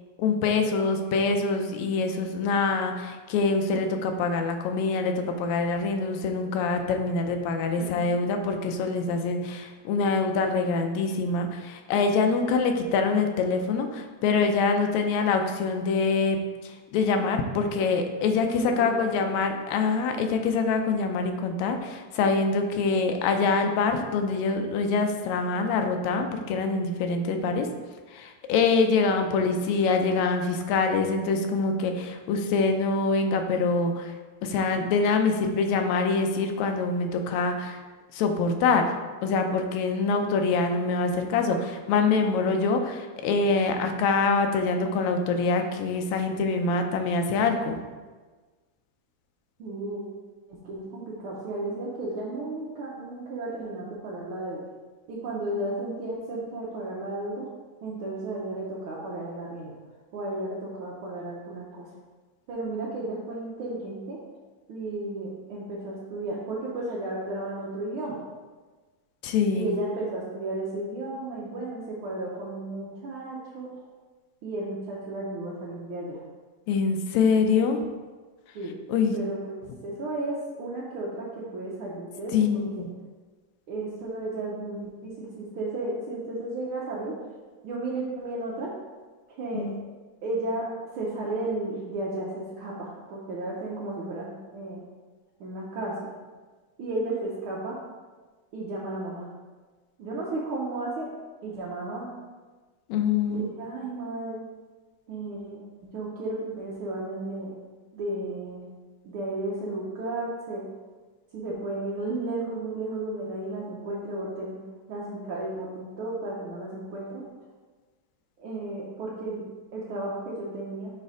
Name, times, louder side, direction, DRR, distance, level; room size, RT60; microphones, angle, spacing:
voice 1, 0.2-27.7 28.1-34.1 34.4-37.8 38.1-38.9 39.2-47.8 69.2-69.7 76.7-77.8 78.9-79.2 82.3-82.9 89.5-89.8 102.9-103.5, left 4 dB, 80° left, 5 dB, 1.8 m, -25 dB
voice 2, 7.8-8.1 11.9-12.0 18.6-19.1 40.1-40.3 49.6-50.0 50.5-54.6 55.1-57.5 57.8-59.8 60.1-61.9 62.5-64.2 64.7-68.2 69.5-73.7 74.4-76.2 78.5-78.7 79.1-79.6 79.8-82.9 83.7-87.1 87.6-88.7 89.3-89.7 90.2-90.7 90.9-94.8 95.4-96.0 96.8-97.8 98.5-99.3 100.0-101.1 101.4-102.1 103.3-104.4 105.1-105.6 105.9-107.5 107.9-108.7 109.0-110.6 111.3-114.6 114.9-117.2 118.4-119.4 119.7-120.9, right 2 dB, 75° right, -5 dB, 1.2 m, -33 dB
6.6 x 3.3 x 4.9 m, 1.3 s
omnidirectional pair, 3.4 m